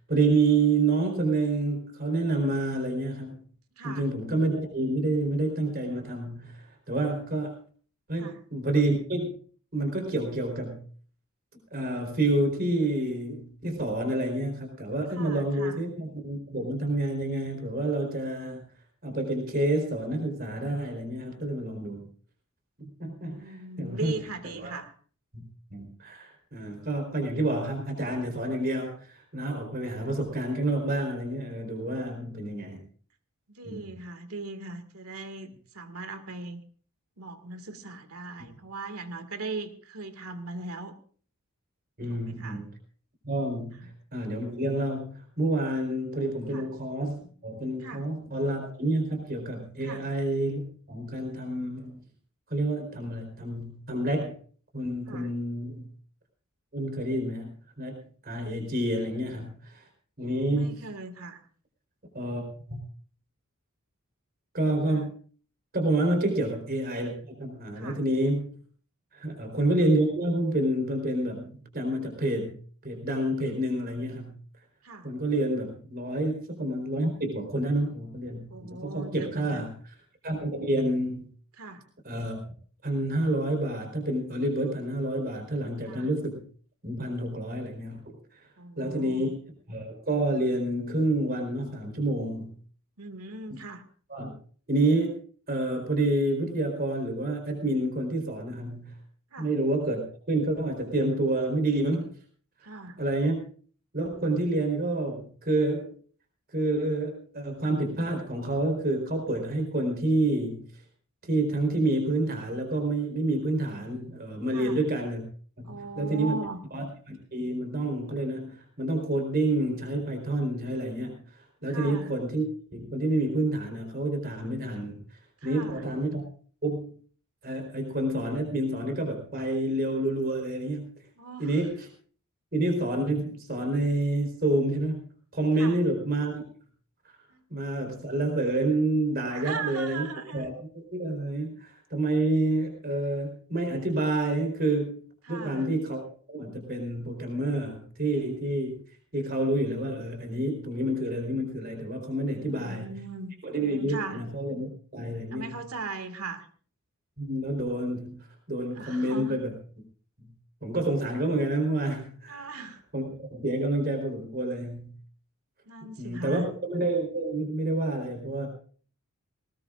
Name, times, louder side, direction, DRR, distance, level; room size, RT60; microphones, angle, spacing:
voice 1, 0.1-3.4 3.8-7.6 8.1-9.3 9.7-10.8 11.7-18.6 19.0-22.1 23.0-24.1 24.6-24.7 25.3-25.5 25.7-32.8 33.6-33.9 42.0-42.7 43.2-50.6 50.9-52.1 52.5-54.4 54.7-55.9 56.7-59.8 60.2-60.8 62.1-62.8 64.5-65.1 65.7-68.5 69.1-72.6 72.8-74.3 75.0-79.7 80.2-81.3 82.0-82.4 82.8-86.4 86.8-88.4 88.8-89.3 89.7-92.5 93.5-93.6 94.1-94.3 94.7-95.2 95.5-98.9 99.4-102.1 103.0-103.4 103.9-105.9 106.5-110.7 111.2-115.2 115.6-116.4 116.7-122.5 122.7-126.2 126.6-126.9 127.4-130.9 131.4-131.9 132.5-135.0 135.3-136.4 137.5-140.1 140.3-145.0 145.3-148.8 149.1-152.9 153.4-155.5 157.2-159.5 160.6-162.6 162.9-164.9 166.0-168.5, right 2 dB, 45° right, 3 dB, 4.2 m, -28 dB
voice 2, 3.8-4.1 8.2-8.4 15.1-15.9 23.3-24.9 33.6-36.6 37.2-40.9 42.1-42.7 43.8-43.9 46.5-46.7 47.8-48.1 49.8-50.1 55.1-55.3 60.5-61.5 64.9-65.1 67.8-68.0 74.8-75.1 78.5-79.7 81.6-81.9 85.8-86.1 88.6-89.3 93.0-93.8 99.3-99.5 102.6-103.0 114.5-114.8 115.6-116.6 121.7-122.1 125.4-125.8 131.2-131.6 135.6-135.8 137.3-137.4 139.3-140.5 145.2-145.7 152.4-153.3 153.6-154.2 155.3-156.5 158.8-159.5 162.3-162.8 165.7-166.5, right 3 dB, 85° right, 9 dB, 2.0 m, -39 dB
20.0 x 19.5 x 2.5 m, 0.43 s
head